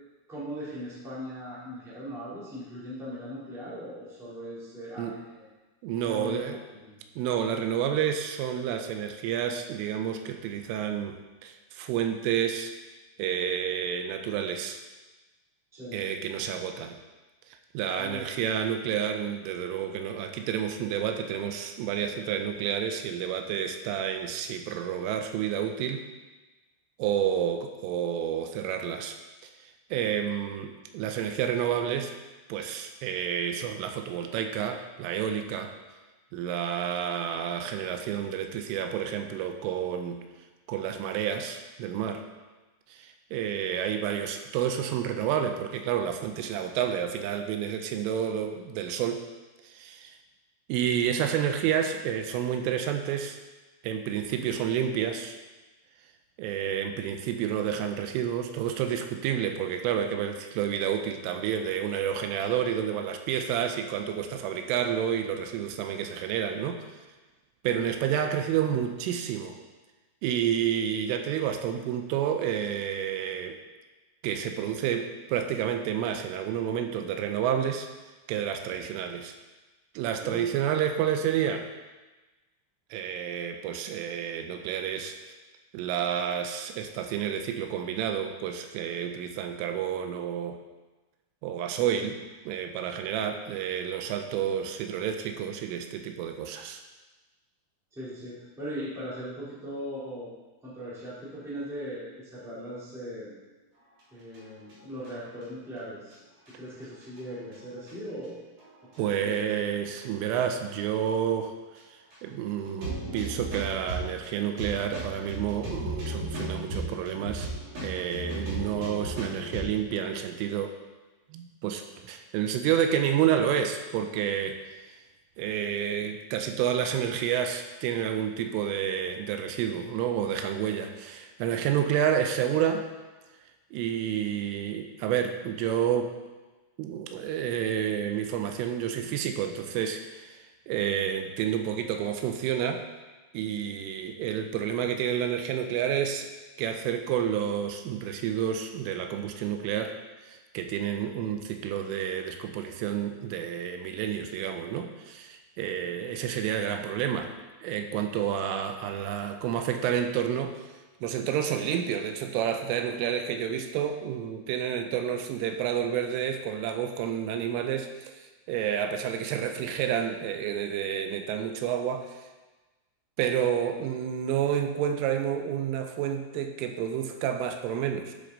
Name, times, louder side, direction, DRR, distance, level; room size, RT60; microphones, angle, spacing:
voice 1, 0.3-5.5 6.0-6.6 6.9-7.0 15.7-16.0 18.0-18.2 80.2-80.4 91.9-92.1 97.9-100.3 100.6-103.3 104.1-106.2 106.6-108.4 108.8-109.5, equal, ahead, -9 dB, 2.0 m, -39 dB
voice 2, 5.8-6.6 7.2-12.7 13.2-14.8 15.9-17.0 17.7-26.0 27.0-29.2 29.9-32.1 32.5-35.8 36.3-40.3 40.7-42.3 42.9-49.2 49.6-50.2 50.7-53.4 53.8-55.4 56.4-66.9 67.6-69.6 70.2-73.6 74.2-77.9 78.3-79.3 80.0-81.7 82.9-85.2 85.7-90.6 91.4-96.8 109.0-111.5 111.9-117.5 117.8-120.8 121.3-124.9 125.4-132.9 133.7-136.2 136.8-142.9 143.3-146.3 146.6-150.0 150.2-160.7 161.0-172.3 173.2-178.1, right 9 dB, 85° right, 6 dB, 3.2 m, -30 dB
sound 1, 104.3-105.1 105.4-105.5 106.1-106.2 106.5-106.6 107.0-107.9 108.6-109.0 109.2-109.3 110.0-110.4 110.7-110.8 111.1-111.2 111.7-111.8 112.1-112.2 112.6-119.7, right 1 dB, 40° right, 3.9 m, -36 dB
11.5 x 6.7 x 4.0 m, 1.2 s
omnidirectional pair, 5.7 m